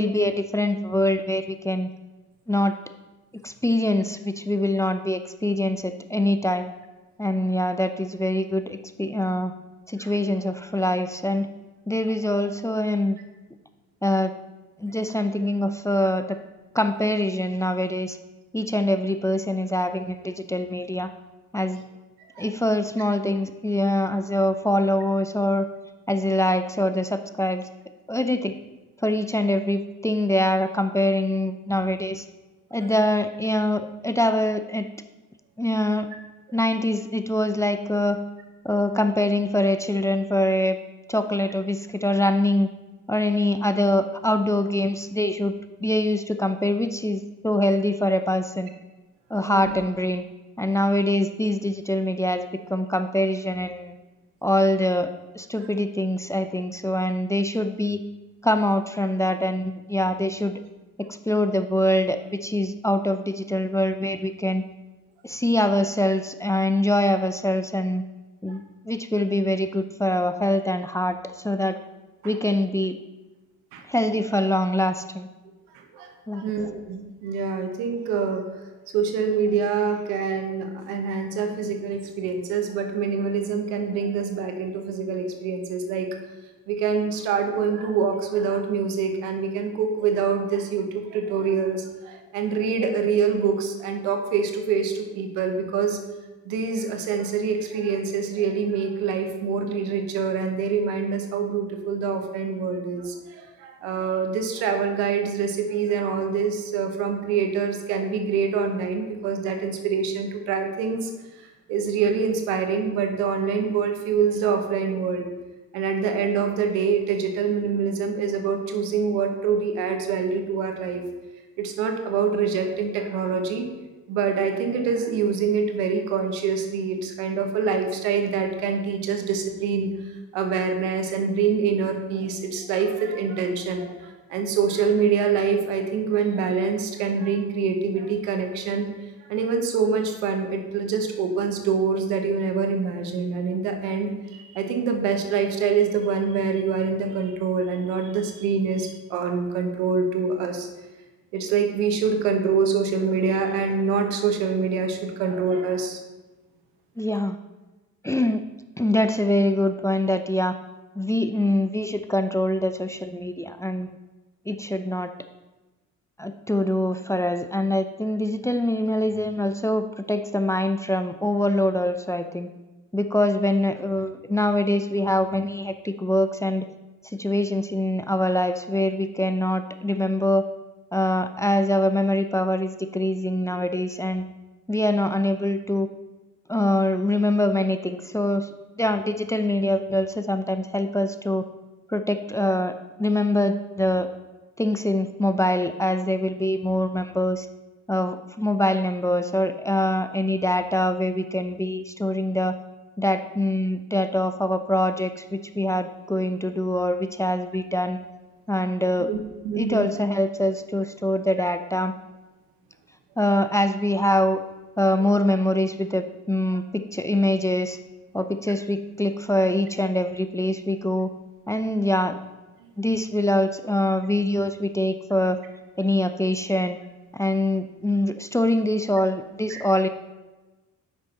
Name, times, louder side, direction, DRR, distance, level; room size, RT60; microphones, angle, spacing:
voice 1, 0.0-1.9 2.5-2.7 3.4-6.7 7.2-9.5 9.9-11.5 11.9-13.2 14.0-14.3 14.8-16.4 16.7-18.2 18.5-21.1 21.5-21.8 22.4-25.7 26.1-27.7 28.1-28.6 29.0-32.2 32.7-34.9 35.6-36.1 36.5-38.2 38.6-40.8 41.1-42.7 43.1-45.5 45.8-48.7 49.3-50.2 50.6-54.0 54.4-55.1 55.3-58.0 58.4-60.6 61.0-64.6 65.2-68.0 68.4-71.8 72.2-73.0 73.9-75.3 76.3-76.4 157.0-157.4 158.0-158.4 158.8-160.6 161.0-163.9 164.5-165.1 166.2-172.5 172.9-176.6 177.0-180.5 180.9-184.2 184.7-185.9 186.5-188.5 188.8-191.4 191.9-194.1 194.6-197.5 197.9-202.5 203.0-208.0 208.5-209.1 209.5-211.9 213.2-214.4 214.8-217.8 218.1-221.1 221.5-222.2 222.8-225.4 225.8-226.8 227.1-229.9, left 1 dB, 5° left, 8 dB, 0.7 m, -24 dB
voice 2, 76.4-78.4 78.9-86.1 86.7-96.0 96.4-111.1 111.7-115.3 115.7-121.0 121.6-123.7 124.1-129.9 130.3-138.9 139.3-150.7 151.3-156.0 209.1-209.2 209.4-209.9 215.0-215.1 222.6-222.7 229.5-229.6, right 6 dB, 85° right, 6 dB, 1.2 m, -25 dB
9.6 x 6.3 x 4.2 m, 1.1 s
hypercardioid pair, 50°, 39 cm